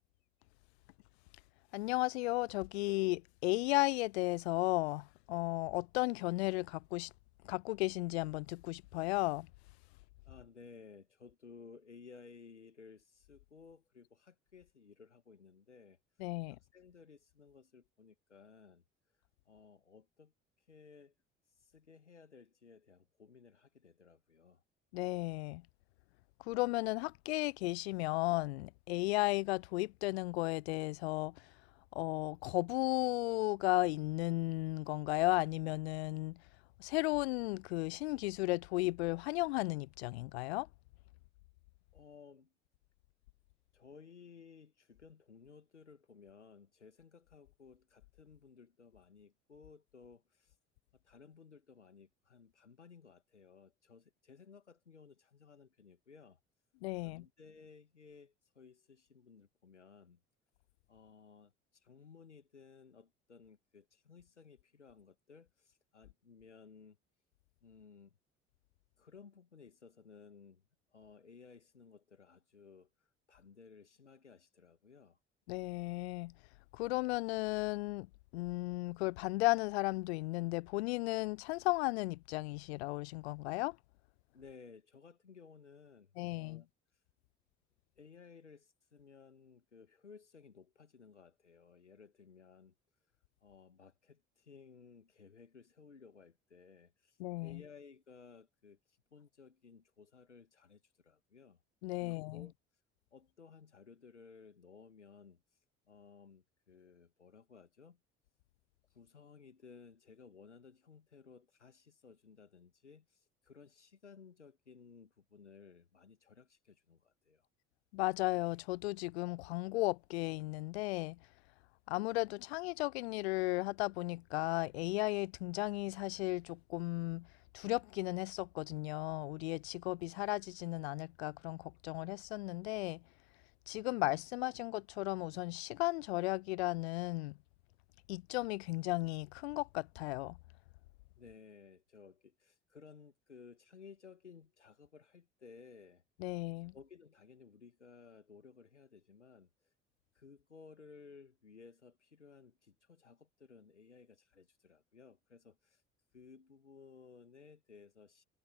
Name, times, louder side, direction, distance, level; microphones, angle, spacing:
voice 1, 1.7-7.1 7.4-9.5 16.2-16.6 24.9-25.6 26.4-31.5 31.9-36.4 36.8-40.7 56.8-57.3 75.5-76.3 76.7-78.1 78.3-83.8 86.2-86.6 97.2-97.6 101.8-102.5 117.9-121.2 121.9-127.3 127.5-133.0 133.7-137.4 138.1-140.4 146.2-146.7, left 22 dB, 65° left, 0.9 m, -35 dB
voice 2, 10.2-18.8 19.5-20.3 20.6-21.1 21.5-24.6 41.9-42.5 43.7-50.6 50.9-56.4 57.0-60.2 60.9-67.0 67.6-68.2 69.0-70.6 70.9-75.2 84.3-86.7 86.9-87.0 88.0-92.7 93.4-101.6 102.0-102.5 103.1-108.0 108.9-117.5 141.2-146.0 146.7-149.7 150.1-155.8 156.1-158.2, left 5 dB, 85° left, 2.1 m, -58 dB
figure-of-eight pair, 55°, 35 cm